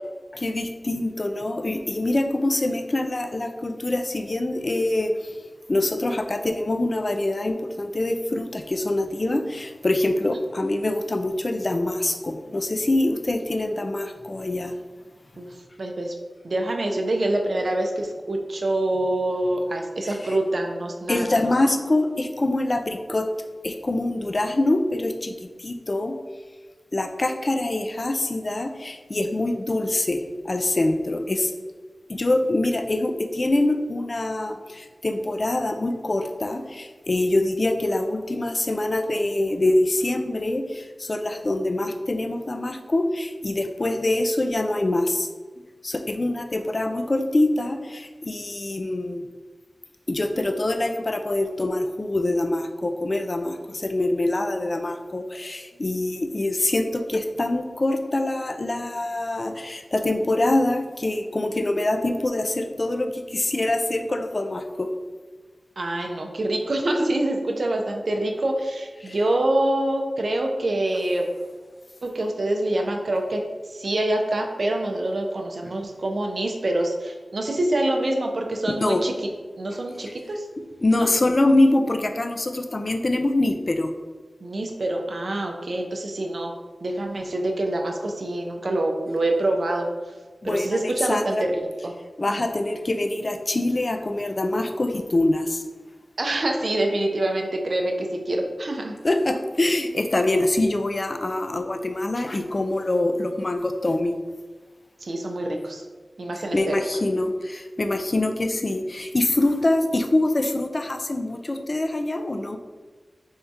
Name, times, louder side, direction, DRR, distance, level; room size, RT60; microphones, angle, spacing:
voice 1, 0.3-5.4 5.7-14.8 20.1-20.2 21.1-23.3 23.6-26.2 26.9-31.5 32.1-45.3 45.8-49.2 50.1-64.9 69.0-69.2 78.7-79.1 79.7-79.8 80.8-83.9 90.4-91.4 92.2-95.6 99.0-104.1 106.3-112.6, left 2 dB, 40° left, 7 dB, 0.3 m, -24 dB
voice 2, 15.8-16.1 16.4-21.3 65.8-71.3 72.0-73.4 73.7-79.1 79.6-80.5 81.0-81.1 84.4-86.5 86.8-89.9 90.4-91.9 92.4-92.5 96.2-98.9 105.0-105.8 106.2-106.8, right 1 dB, 60° right, 2 dB, 0.5 m, -25 dB
3.5 x 2.7 x 4.5 m, 1.4 s
wide cardioid pair, 95°, 0 cm